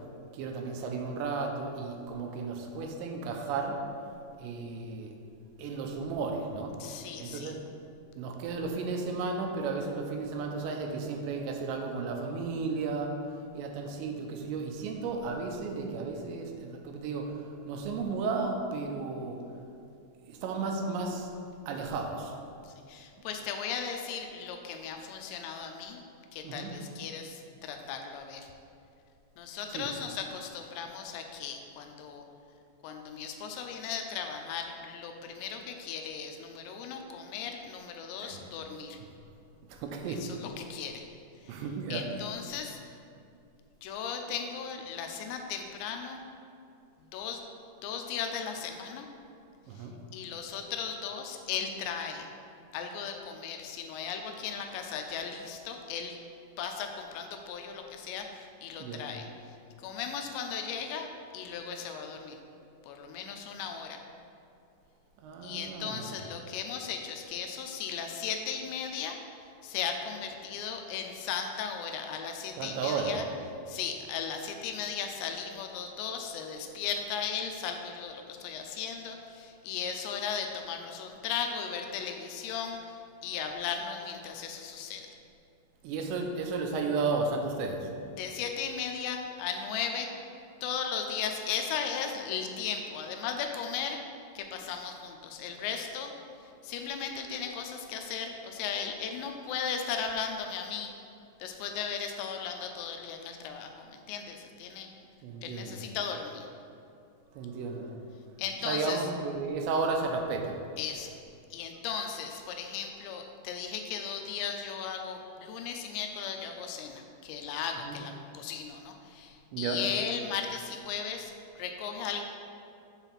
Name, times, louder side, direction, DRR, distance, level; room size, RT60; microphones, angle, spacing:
voice 1, 0.3-3.8 4.4-5.1 5.6-6.7 7.2-7.6 8.2-13.2 13.5-17.3 17.7-19.4 20.4-21.3 21.7-22.3 26.4-26.7 29.7-29.9 38.2-38.4 39.7-40.2 41.5-42.1 49.7-49.9 58.8-59.0 65.2-66.1 72.6-73.2 85.8-87.9 105.2-105.8 107.4-108.0 108.7-110.6 117.9-118.0 119.5-119.8, right 4 dB, 85° right, 3 dB, 2.9 m, -33 dB
voice 2, 6.8-7.6 22.6-26.0 26.3-28.5 29.4-32.2 32.8-39.0 40.1-41.0 41.4-42.8 43.8-46.2 47.0-47.4 47.8-49.1 49.8-49.9 50.1-52.3 52.7-56.2 56.6-59.3 59.8-61.1 61.3-62.4 62.8-64.0 65.4-69.2 69.6-73.3 73.7-85.2 88.2-90.1 90.6-94.0 94.4-96.1 96.6-100.9 101.4-104.9 105.4-106.5 108.4-109.0 110.8-111.1 111.5-122.2, left 7 dB, 85° left, 4 dB, 2.8 m, -36 dB
7.8 x 4.0 x 5.7 m, 2.5 s
omnidirectional pair, 5.1 m